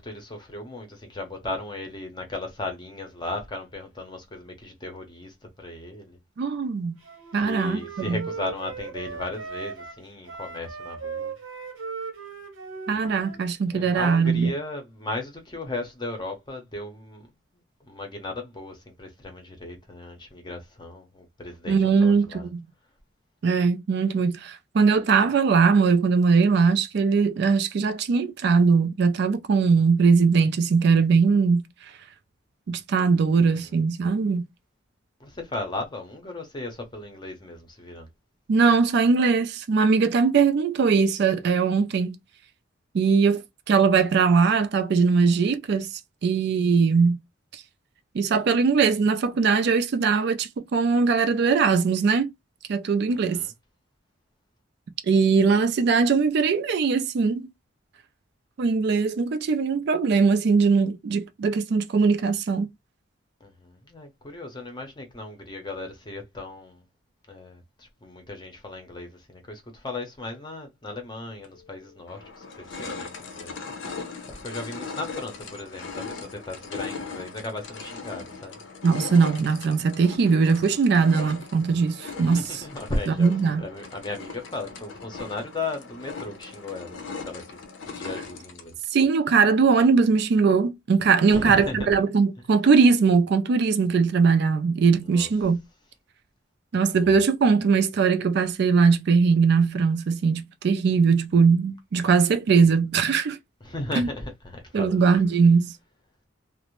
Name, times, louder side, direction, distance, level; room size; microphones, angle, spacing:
voice 1, 0.0-6.2 7.3-11.4 12.9-13.1 13.7-17.3 17.9-22.5 33.3-33.4 35.2-38.1 53.1-53.5 63.4-66.8 67.3-73.5 74.0-78.6 82.3-87.0 87.2-87.6 87.9-88.8 91.3-91.9 95.0-95.3 96.9-97.1 103.6-105.2, left 2 dB, 20° left, 0.6 m, -36 dB
voice 2, 6.4-7.0 7.3-8.2 12.9-14.5 21.7-22.6 23.4-31.6 32.7-34.4 38.5-42.2 42.9-45.9 46.2-47.2 47.5-47.6 48.1-52.3 52.7-53.4 55.0-57.5 58.6-62.7 78.8-82.6 83.1-83.6 88.9-95.6 96.7-103.4 103.9-104.1 104.7-105.7, right 5 dB, 55° right, 0.3 m, -21 dB
Wind instrument woodwind instrument, 7.0-13.4, right 4 dB, 80° right, 0.9 m, -37 dB
sound 1, 71.4-71.5 72.1-88.9, left 4 dB, 65° left, 0.6 m, -39 dB
2.5 x 2.0 x 2.9 m
head